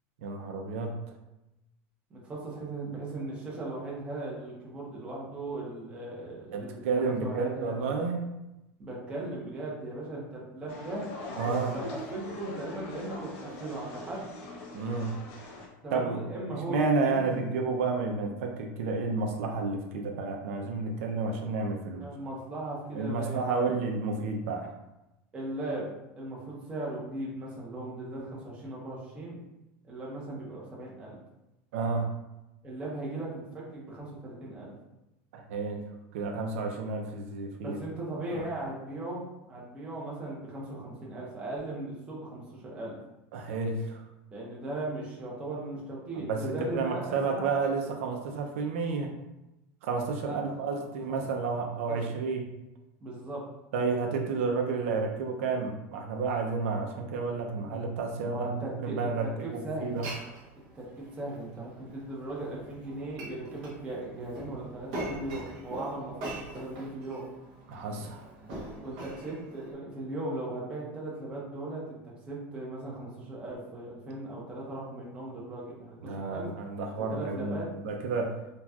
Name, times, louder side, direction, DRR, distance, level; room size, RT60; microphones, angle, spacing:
voice 1, 0.2-0.9 6.5-8.2 11.4-11.8 14.7-15.1 15.9-16.2 16.7-22.1 22.9-24.7 31.7-32.1 35.3-35.8 36.1-37.8 38.3-38.4 43.3-44.0 46.2-49.1 49.8-52.5 53.7-60.1 67.7-68.2 76.0-78.3, right 4 dB, 80° right, 2 dB, 0.5 m, -31 dB
voice 2, 2.1-7.8 8.8-14.3 15.8-17.4 22.0-23.7 25.3-25.9 26.2-29.4 29.9-31.2 32.6-34.7 37.6-42.9 44.3-47.5 50.2-50.7 51.1-51.3 51.9-52.0 53.0-53.4 57.6-57.9 58.2-60.0 60.7-67.2 68.8-76.5 77.1-77.7, right 2 dB, 15° right, -5 dB, 0.7 m, -38 dB
sound 1, 10.7-15.7, left 2 dB, 65° left, 0.7 m, -42 dB
Glass, 59.8-69.7, right 1 dB, 50° right, 0.9 m, -43 dB
4.0 x 2.2 x 2.3 m, 0.95 s
supercardioid pair, 170°, 7 cm